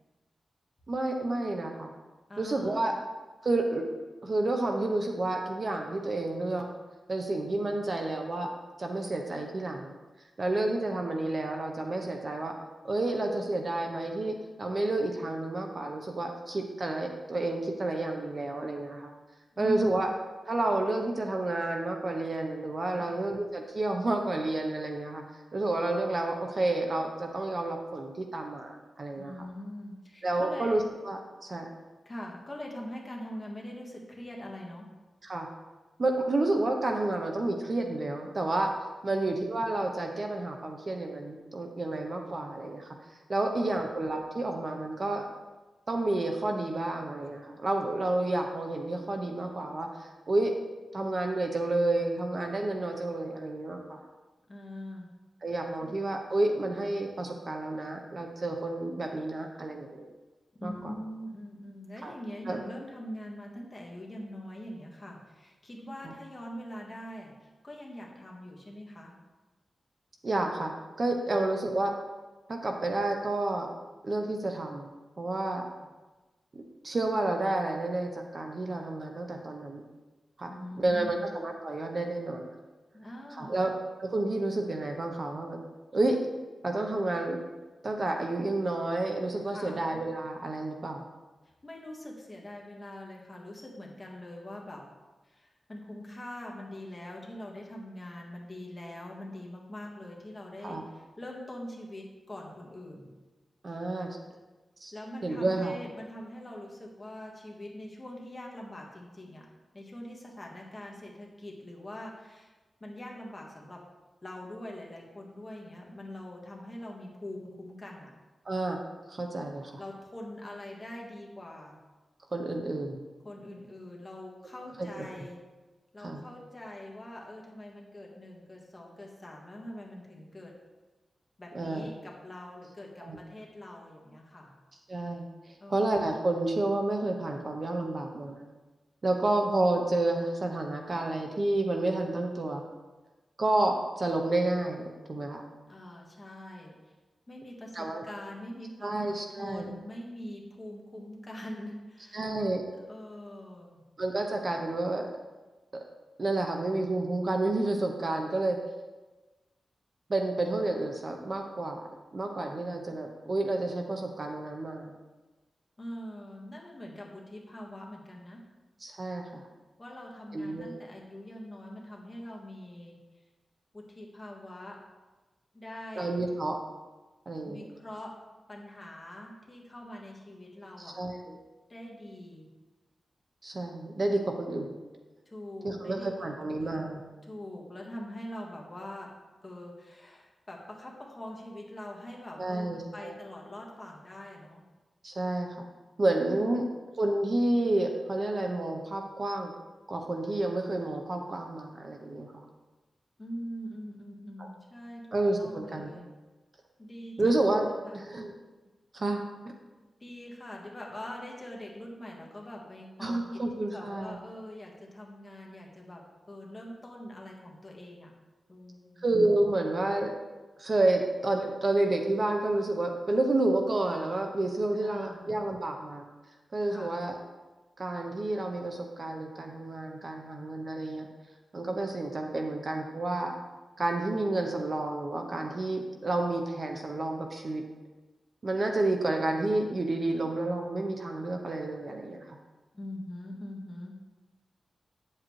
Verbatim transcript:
ไม่ ไม่นะคะ อรู้สึกว่า า คือ อ คือด้วยความที่รู้สึกว่า ทุกอย่างที่ตัวเองเลือกเป็นสิ่งที่มั่นใจแล้วว่า จะไม่เสียใจทีหลัง เราเลือกที่จะทำอันนี้แล้ว เราจะไม่เสียใจว่า เฮ้ย เราจะเสียดายไหมที่เราไม่เลือกอีกทางหนึ่งมากกว่า รู้สึกว่าคิดแต่ละ ตัวเองคิดแต่ละอย่างดีแล้ว อะไรอย่างเงี้ยค่ะ ก็อืเลยรู้สึกว่า ม ถ้าเราเลือกที่จะทำงานมากกว่าเรียน หรือว่าเราเลือกที่จะเที่ยว มาก กว่าเรียน อะไรอย่างเงี้ยค่ะ รู้สึกว่าเราเลือกแล้วว่า โอเค เราจะต้องยอมรับผลที่ตามมา อะไรอย่าองืเงี้ยค่ะ ม แล้วก็ก็เลย รู้สึกว่า ใช่ ค่ะ ก็เลยทำให้การทำงานไม่ได้รู้สึกเครียดอะไรเนาะ ค่ะ มัน คือรู้สึกว่าการทำงานมันต้องมีเครียดอยู่แล้ว แต่ว่ามันอยู่ที่ว่าเราจะแก้ปัญหาความเครียดอย่างนั้น ตรง ยังไงมากกว่า อะไรอย่างเงี้ยค่ะ แล้วอีกอย่างผลลัพธ์ที่ออกมามันก็ต้องมีข้อดีบ้าง อะไรอย่างเงี้ยค่ะ เรา เราอยากมองเห็นที่ข้อดีมากกว่าว่า อุ๊ย ทำงานเหนื่อยจังเลย ทำงานได้เงินน้อยจังเลย อะไรอย่างงี้มากกว่า อา แต่อยากมองที่ว่า อุ๊ย มันให้ประสบการณ์เรานะ เราเจอคนแบบนี้นะ อะไรแบบนี้ อืมากกว่า อืม ๆ แล้วค่ะ อย่างเงี้ย แลอ้ย่างว เริ่มทำงานมาตั้งแต่อายุยังน้อย อย่างเงี้ยค่ะ คิดว่าค่ถ้าะ ย้อนเวลาได้อะ ก็ยังอยากทำอยู่ใช่ไหมคะ? อยากค่ะ ก็ยังรู้สึกว่า ถ้ากลับไปได้ก็เลือกที่จะทำ เพราะว่า อ เชื่อว่าเราได้อะไรแน่ ๆ จากการที่เราทำงานตั้งแต่ตอนนั้นค่ะ อืยังไงมันก็สามม ารถต่อยอดได้แน่นอน อ้าค่ะ ว แล้ว แล้วคุณพี่รู้สึกยังไงบ้างคะว่าแบบ เฮ้ย เราต้องทำงานตั้งแต่อายุยังน้อย รู้สึกว่าคเ่สียดะ ายเวลาอะไรหรือเปล่า? ไม่รู้สึกเสียดายเวลาเลยค่ะ รู้สึกเหมือนกันเลยว่าแบบมันคุ้มค่า มันดีแล้วที่เราได้ทำงาน มันดีแล้ว มันดีมาก ๆ เลยที่เราได้ค่ะ เริ่มต้นชีวิตก่อนคนอื่น อา ช ช แล้วมันทเห็นด้วยำใหค้ ่ะ มันทำให้เรารู้สึกว่า ชีวิตในช่วงที่ยากลำบากจริง ๆ อะ ในช่วงที่สถานการณ์เศรษฐกิจ หรือว่ามันยากลำบากสำหรับเราด้วย หลาย ๆ คนด้วย อย่างเงี้ย มัน เรา ทำให้เรามีภูมิคุ้มกันน่ะ อา เข้าใจเลยค่เราะ ทนอะไรได้ดีกว่า คนอื่น ๆ คนอื่น ๆ เราเข้าใจ เรคา่เข้าะ ใจว่า เออ ทำไมมันเกิด หนึ่ง เกิด สอง เกิด สาม แล้วทำไมมันถึงเกิดแบบอนี้า กับเรา หรือเกิดกับประเทศเรา อย่างเงี้ยค่ะ ใช่ เพราะหลเออ าย ๆ คนเชื่อว่าไม่เคยผ่านความยากลำบากมา แล้วก็พอเจอสถานการณ์อะไรที่มันไม่ทันตั้งตัว ก็จะล้มได้ง่าย ถูกไหมคะ? อา ใช่ ไม่มีประแตส่บว่า การณ์ ไม่มีใความอดทช่ น ๆ ไม่มีภูมิคุ้ม กัน ใช่ เออ มันก็จะกลายเป็นว่าแบบ อ นั่นแหละค่ะ ไม่มีภูมิคุ้มกัน ไม่มีประสบการณ์ ก็เลย เป็น เป็นพวกอย่างอื่นเสียมากกว่า มากกว่าที่เราจะแบบ อุ๊ย เราจะใช้ประสบการณ์ตรงนั้นมา เออ นั่นมันเหมือนกับวุฒิภาวะเหมือนกันนะ ใช่ค่ะ ว่าเราทเห็ำงานนด้ตั้งแวย ต่อายุยังน้อย มันทำให้เรามีวุฒิภาวะ ได้ การวิเคราะห์ อะไรอย่างงวิี้ เคราะห์ปัญหาที่เข้ามาในชีวิตเราใอชะ ่ ได้ดี ใช่ ได้ดีกว่าคนอื่น ถูก ไดที่เขาไ้ดม่เคียผกว่่าานตรงนี้มคนอื่น า ถูก แล้วทำให้เราแบบว่า เออ แบบประคับประคองชีวิตเราให้แบบ ใชเออ มันไป่ ตลอดรอดฝั่งได้อะเนาะ ใช่ค่ะ เหมือนคนที่ เขาเรียกอะไร มองภาพกว้างกว่าคนที่ยังไม่เคยมองภาพกว้างมา อะไรอย่างงี้ค่ะ อืม ๆ ๆ ๆ ใช่ ถก็ูกรู้สต้ึกเหมือนกัน องเลย ดีจรัู้สึกว่า งเลยค่ะ ค่ะ ดีค่ะ ที่แบบว่าได้เจอเด็กรุ่นใหม่ แล้วก็แบบมีคอ วามคิดทขอบคีุ่ณคแบบ่ว่า เอะ อ อยากจะทำงาน อยากจะแบบ เออ เริ่มต้นอะไรของตัวเองอะ อืคือม เหมือนว่า เคยตอน ตอนเด็ก ๆ ที่บ้านก็รู้สึกว่า เป็นลูกคุณหนูมาก่อน แล้วก็มีช่วงที่เรา อา ยากลำบากมา ก็เลยรู้คสึ่กะ ว่า การที่เรามีประสบการณ์ หรือการทำงาน การหาเงิน อะไรอย่างเงี้ย มันก็เป็นสิ่งจำเป็นเหมือนกัน เพราะว่าการที่มีเงินสำรอง หรือว่าการที่เรามีแผนสำรองกับชีวิต มันน่าจะดีกว่าการที่อยู่ดี ๆ ล้มแล้วเราไม่มีทางเลือกอะไรเลย อะไรอย่างเงี้ยค่ะ อือฮึ ๆ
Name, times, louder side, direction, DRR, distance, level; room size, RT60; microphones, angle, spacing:
voice 1, 0.9-2.0 2.4-2.9 3.4-3.8 4.2-6.7 7.1-8.5 8.8-9.9 10.4-12.5 12.8-19.1 19.6-20.1 20.5-25.2 25.5-29.5 30.2-31.7 35.2-35.5 36.0-38.7 39.0-43.0 43.3-45.3 45.9-50.5 50.9-54.0 55.4-60.1 60.6-60.9 62.0-62.1 62.5-62.6 66.0-66.1 70.2-71.9 72.5-73.7 74.0-74.9 75.2-75.6 76.5-79.8 80.4-80.5 80.8-82.5 83.4-83.7 84.0-85.6 85.9-86.2 86.6-87.4 87.8-91.1 100.6-100.8 103.6-104.2 104.8-104.9 105.2-105.7 118.5-118.8 119.1-119.8 122.3-123.0 126.0-126.2 131.5-131.9 133.0-133.2 134.9-135.2 135.7-138.4 139.0-142.6 143.4-145.5 147.7-148.0 148.8-149.7 152.1-152.6 154.0-155.1 155.7-155.8 156.2-158.6 160.1-161.8 162.1-164.9 168.8-169.4 170.3-170.8 176.0-176.5 177.3-177.6 181.0-181.4 183.4-184.8 185.6-187.0 192.4-193.1 195.0-195.7 196.0-196.7 197.0-199.5 199.9-202.4 204.4-204.5 205.1-205.9 207.2-207.7 207.9-208.3 208.9-209.2 213.0-214.2 219.0-220.1 220.6-226.1 226.5-227.1 227.8-231.1 231.5-233.3 233.8-237.6 238.4-242.4, right 2 dB, 40° right, 3 dB, 0.7 m, -30 dB
voice 2, 2.3-3.0 19.5-20.1 22.9-23.3 29.2-30.7 32.0-34.8 39.1-39.2 43.5-43.7 54.5-55.1 55.8-55.9 60.6-69.1 71.3-71.4 75.7-75.8 80.5-81.3 82.9-83.7 89.5-89.9 91.6-94.8 95.2-103.1 104.9-109.5 109.7-112.5 112.8-113.8 114.2-118.1 119.8-121.8 123.2-125.4 125.9-130.5 131.4-134.5 135.6-135.7 145.7-146.7 147.3-152.3 152.8-153.8 165.8-168.4 169.8-173.0 173.7-174.8 175.5-176.2 177.4-178.2 178.5-181.0 181.7-182.5 185.2-186.8 187.2-189.1 189.4-194.6 196.3-196.5 203.2-206.1 206.8-207.3 207.8-208.0 210.0-213.4 213.7-218.1 218.5-219.1 224.8-225.3 226.7-227.0 242.7-243.9, left 1 dB, 25° left, -1 dB, 1.5 m, -43 dB
8.7 x 7.5 x 3.1 m, 1.2 s
wide cardioid pair, 135°, 0 cm